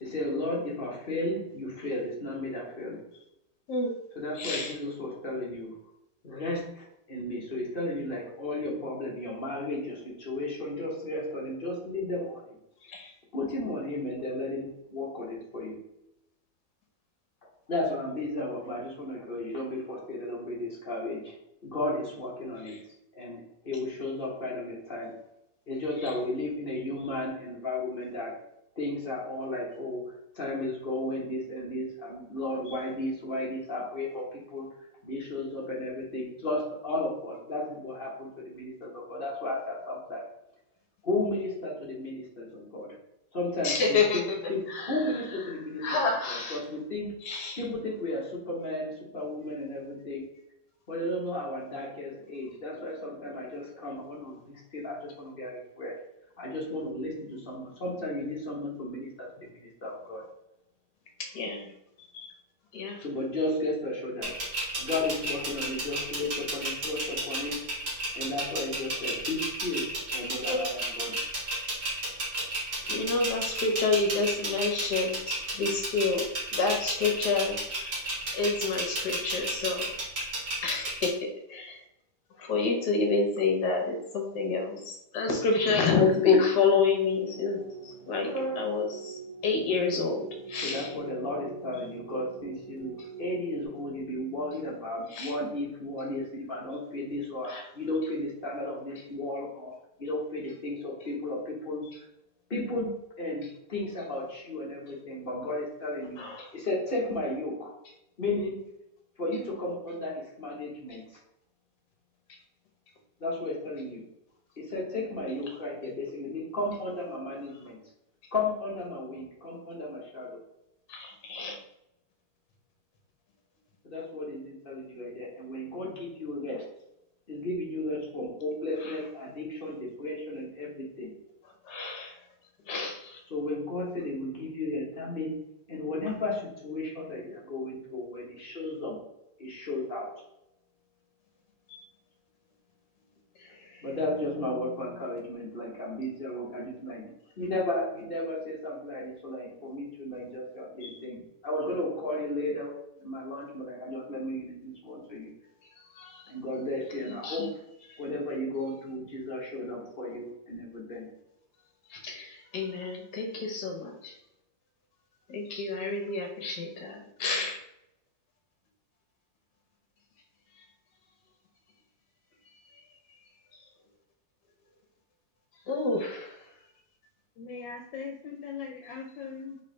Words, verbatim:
They say, Lord, if I fail, you fail. It's not me that fails. Mm. So that's why Jesus was telling you, rest in me. So he's telling you, like, all your problems, your marriage, your situation, just rest on him. Just leave them on him. Put him on him and then let him work on it for you. That's what I'm busy about, but I just want to encourage you, don't be frustrated, don't be discouraged. God is working on it, and it will show up right on the time. It's just that we live in a human environment that things are all like, oh, time is going, this and this, um, Lord, why this, why this, I pray for people, this shows up and everything. Just all of us, that is what happens to the ministers of God. That's why I say sometimes, who ministers to the ministers of God? Sometimes, think, who ministers to the ministers of God? Because we think, people think we are Superman, Superwoman and everything. But they don't know our darkest age. That's why sometimes I just come, I want to listen, I just want to get a prayer. I just want to listen to someone. Sometimes you need someone to minister to the minister of God. Yeah. Yeah. So, but just rest assured that God is working on it, just rest upon it, trust upon it. And that's why I just said, be still and know that I am God. You know that scripture you just mentioned, be still. That scripture is my scripture, so for you to even say that it's something else. That scripture has been following me since like I was eight years old. So that's what the Lord is telling you, because since you eight years old, you've been worried about what if, what if, if I don't pay this, or you don't pay the standard of this world, or you don't pay the things of people, or people people and things about you and everything. But God is telling you, He said, take my yoke, meaning for you to come under His management. That's what He's telling you. He said, take my yoke right here, basically. Come under my management. Come under my wing. Come under my shadow. So that's what He's telling you right there. And when God gives you rest, He's giving you rest from hopelessness, addiction, depression, and everything. So when God said He will give you rest, that means in whatever situation that you are going through, when He shows up, He shows out. But that's just my word for encouragement. Like, I'm busy, I just like, you never, you never say something like this. So like, for me to like just got this thing. I was going to call you later in my lunch, but like, I just let me read this one to you. And God bless you. And I hope whatever you go through, Jesus showed up for you and everything. Amen. Thank you so much. Thank you. I really appreciate that. Oof. May I say something like after?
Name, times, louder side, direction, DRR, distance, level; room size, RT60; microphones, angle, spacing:
voice 1, 0.0-3.0 4.2-5.8 6.2-12.6 13.3-15.8 17.7-21.3 21.6-22.8 23.1-25.1 25.7-28.4 28.8-34.7 35.0-40.2 41.0-43.0 43.3-46.0 46.3-50.3 50.9-55.9 56.4-60.2 63.0-64.5 64.8-67.6 68.1-69.9 70.1-71.2 88.1-88.6 89.9-90.0 90.6-99.7 100.0-101.8 102.5-107.8 108.2-108.6 109.2-111.0 113.2-114.0 114.6-117.8 118.3-120.4 123.8-126.6 127.3-131.1 133.3-135.3 135.7-139.0 139.4-140.1 143.8-147.0 147.4-155.3 156.3-157.5 158.0-161.1, left 1 dB, 35° left, -3 dB, 1.1 m, -34 dB
voice 2, 4.3-4.7 12.9-13.1 26.0-26.1 43.6-44.4 44.7-45.0 45.8-46.6 47.2-47.6 61.3-61.7 62.0-62.3 62.7-63.0 70.5-70.7 72.9-78.0 78.3-79.9 80.6-81.8 82.4-90.9 95.1-95.3 97.5-97.6 106.2-106.5 120.9-121.6 131.6-132.1 132.7-133.2 141.7-141.8 143.4-143.8 150.8-150.9 155.9-156.2 157.2-157.5 157.9-158.0 161.9-164.2 165.3-167.6 175.7-176.5, left 4 dB, 65° left, 2 dB, 1.5 m, -29 dB
Timer Ticking, 64.2-81.1, right 1 dB, 45° right, 1.9 m, -32 dB
sound 1, 85.5-93.7, right 6 dB, 75° right, 1.1 m, -44 dB
voice 3, 177.4-179.6, left 6 dB, 85° left, 1 dB, 1.3 m, -40 dB
4.0 x 3.8 x 3.2 m, 0.83 s
omnidirectional pair, 2.0 m